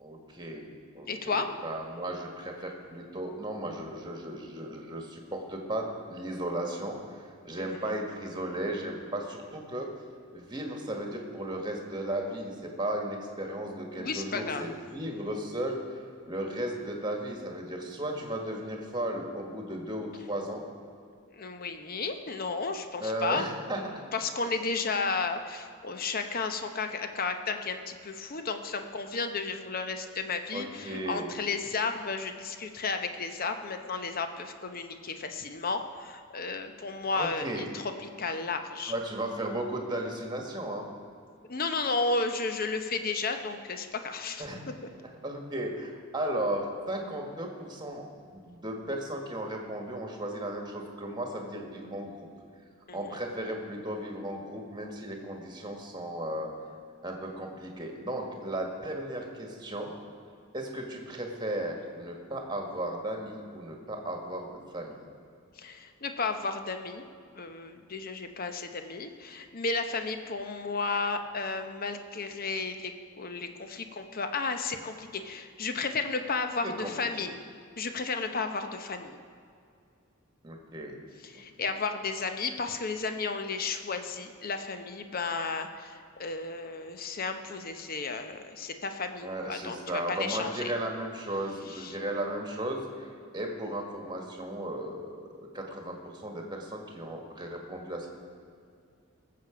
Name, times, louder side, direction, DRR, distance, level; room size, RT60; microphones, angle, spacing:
voice 1, 0.0-0.6 0.9-7.0 7.4-9.9 10.3-15.8 16.3-20.6 23.0-24.0 30.5-31.3 37.1-37.6 38.9-40.8 44.4-44.6 45.2-48.1 48.4-52.3 52.9-56.5 57.0-59.9 60.5-64.5 64.7-65.0 76.6-76.9 77.2-77.3 80.4-81.0 81.6-81.7 89.2-93.1 93.3-95.1 95.4-98.1, right 1 dB, 20° right, 2 dB, 1.6 m, -35 dB
voice 2, 1.1-1.5 7.6-7.9 14.0-14.7 21.4-23.4 24.1-37.8 38.2-38.9 41.5-44.5 52.9-53.0 65.6-67.0 67.3-72.9 73.2-77.3 77.8-79.2 81.2-90.7 91.7-92.0, left 4 dB, 40° left, 7 dB, 0.8 m, -33 dB
19.5 x 7.7 x 5.0 m, 2.3 s
head